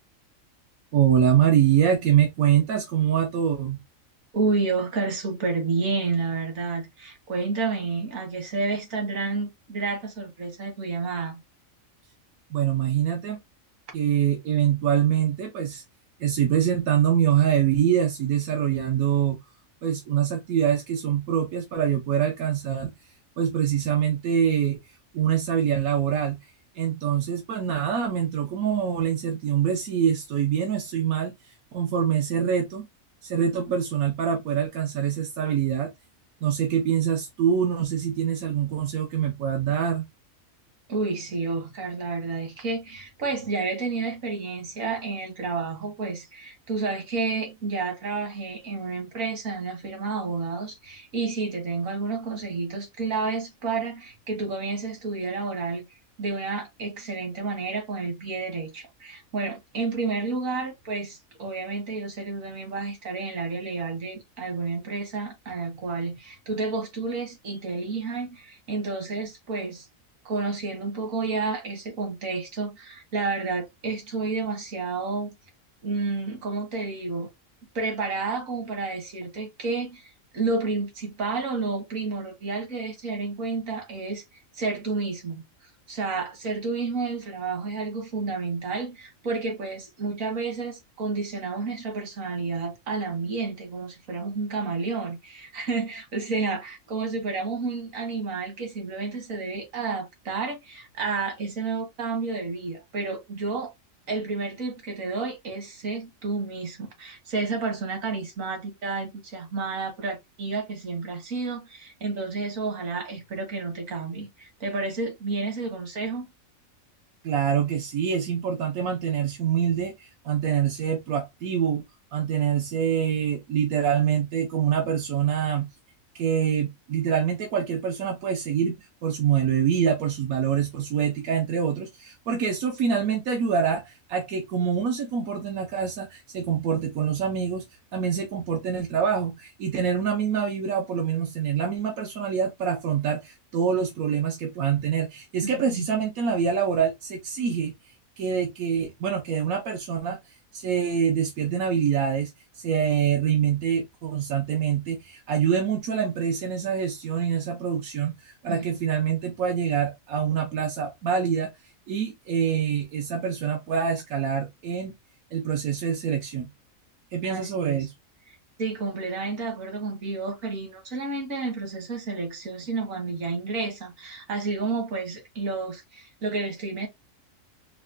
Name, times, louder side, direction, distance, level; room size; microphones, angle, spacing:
voice 1, 0.9-3.8 12.5-13.4 13.9-15.8 16.2-19.4 19.8-22.9 23.4-32.9 33.2-35.9 36.4-40.1 117.2-121.9 122.1-125.7 126.1-128.8 129.0-137.6 137.9-147.7 148.2-161.5 161.9-164.9 165.3-166.5 167.1-167.9, right 8 dB, 85° right, 1.1 m, -25 dB
voice 2, 4.3-11.4 40.9-55.9 56.2-69.9 70.2-75.3 75.8-77.3 77.7-84.2 84.5-85.4 85.9-103.7 104.1-116.3 145.4-145.9 158.5-158.6 167.3-167.8 168.6-176.9, right 4 dB, 70° right, 1.7 m, -30 dB
4.7 x 2.1 x 2.5 m
omnidirectional pair, 1.4 m